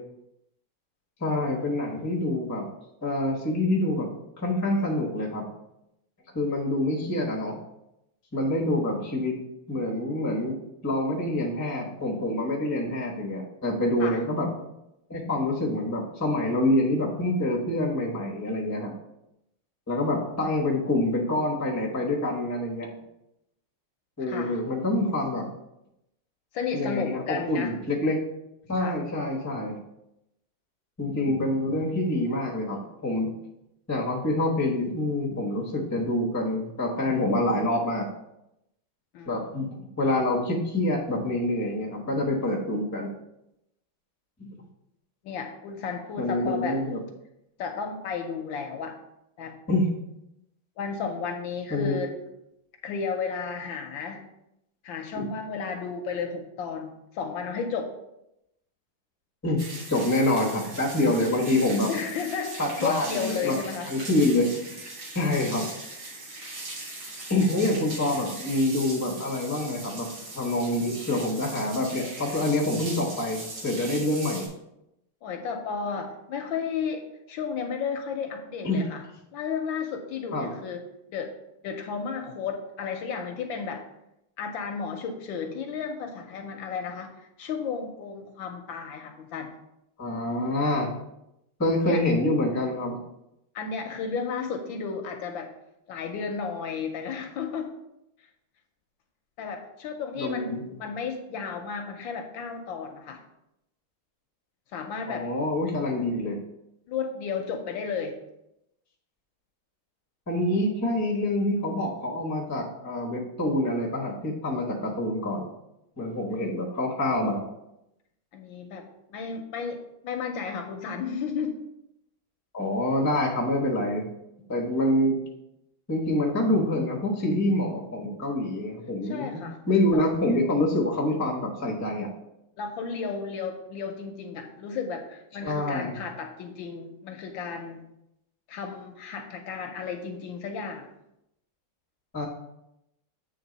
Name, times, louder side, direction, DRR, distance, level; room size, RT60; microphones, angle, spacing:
voice 1, 1.2-2.7 3.0-4.1 4.4-5.4 6.3-7.6 8.3-9.3 9.7-10.5 10.8-14.5 15.1-18.9 19.9-22.9 24.2-25.5 26.7-28.2 28.7-29.7 31.0-33.3 33.9-38.0 39.2-43.1 44.4-44.6 46.2-47.0 49.7-49.9 51.7-52.0 55.1-55.3 59.4-59.6 59.9-61.9 62.6-63.6 63.9-64.5 65.1-65.7 67.3-70.1 70.3-74.5 78.6-78.8 80.3-80.5 90.0-90.9 91.6-93.0 100.2-100.7 105.1-106.4 110.3-115.5 116.0-117.5 122.5-124.1 124.5-125.2 125.9-132.1 135.4-136.0 142.1-142.2, left 1 dB, 20° left, -2 dB, 0.5 m, -26 dB
voice 2, 24.3-24.6 26.5-27.7 28.8-29.0 39.1-39.6 45.2-46.8 47.6-49.0 49.4-49.6 50.8-52.2 52.8-54.2 54.8-57.9 61.9-63.9 67.3-67.5 75.2-79.0 79.3-80.8 81.1-81.3 81.6-83.9 84.4-89.5 91.9-92.0 93.5-95.5 95.9-97.7 99.4-100.5 100.8-103.2 104.7-105.3 106.9-108.1 118.3-118.8 119.1-121.6 129.0-129.6 129.9-130.0 132.6-137.8 138.5-140.9, left 6 dB, 75° left, 5 dB, 1.3 m, -33 dB
sound 1, 59.6-74.5, right 2 dB, 55° right, 2.0 m, -39 dB
7.9 x 3.2 x 4.0 m, 0.84 s
omnidirectional pair, 2.3 m